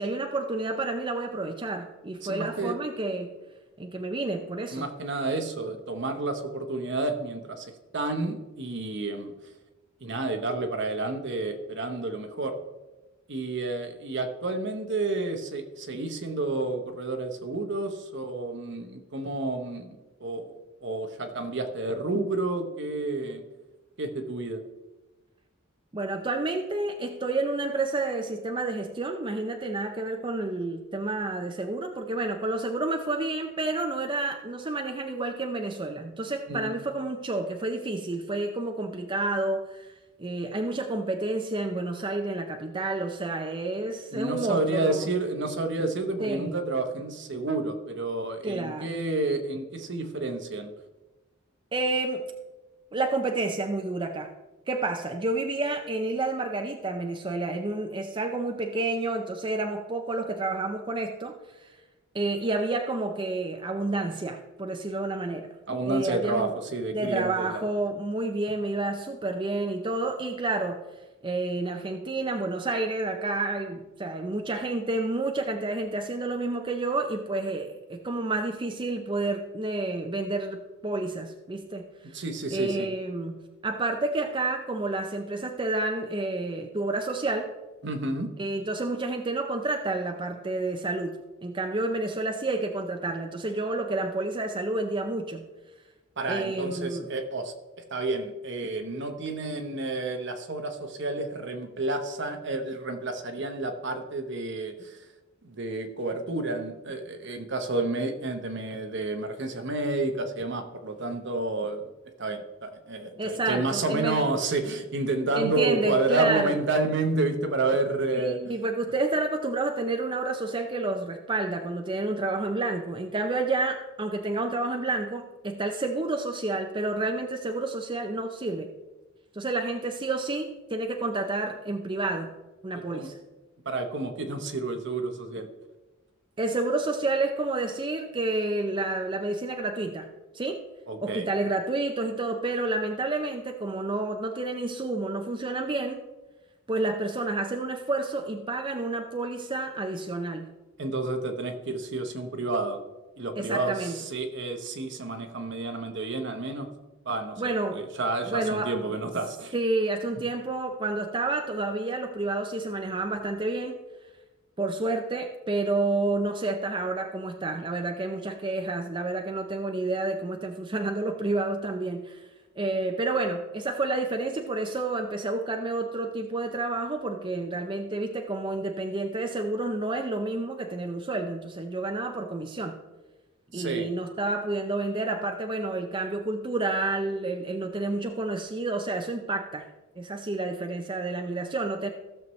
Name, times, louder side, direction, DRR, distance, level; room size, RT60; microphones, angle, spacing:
voice 1, 0.0-3.3 3.8-4.9 25.9-39.9 40.2-45.1 46.2-46.4 48.4-49.0 51.7-52.3 52.9-54.3 54.7-61.7 62.1-65.5 65.8-66.5 66.9-70.8 71.2-81.9 82.5-87.5 88.4-95.4 96.3-97.1 113.2-114.3 115.4-116.6 118.1-128.7 129.3-132.3 132.6-133.1 136.4-140.1 140.3-140.6 141.0-146.0 146.7-150.5 153.4-154.0 157.4-157.8 158.3-158.7 159.5-163.8 164.6-172.2 172.6-182.8 183.5-189.6 190.0-191.9, right 2 dB, 25° right, 4 dB, 0.6 m, -30 dB
voice 2, 2.2-2.8 4.7-9.3 10.0-12.5 13.3-20.5 20.8-23.4 24.0-24.6 36.5-36.7 44.1-50.7 65.7-67.6 82.1-82.9 87.8-88.3 96.2-97.5 97.9-105.0 105.4-111.9 112.2-118.4 132.9-133.1 133.6-135.5 140.9-141.3 150.8-152.8 153.2-156.7 157.1-159.5 183.5-183.9, right 2 dB, 60° right, 6 dB, 1.0 m, -30 dB
15.5 x 6.8 x 3.1 m, 1.1 s
head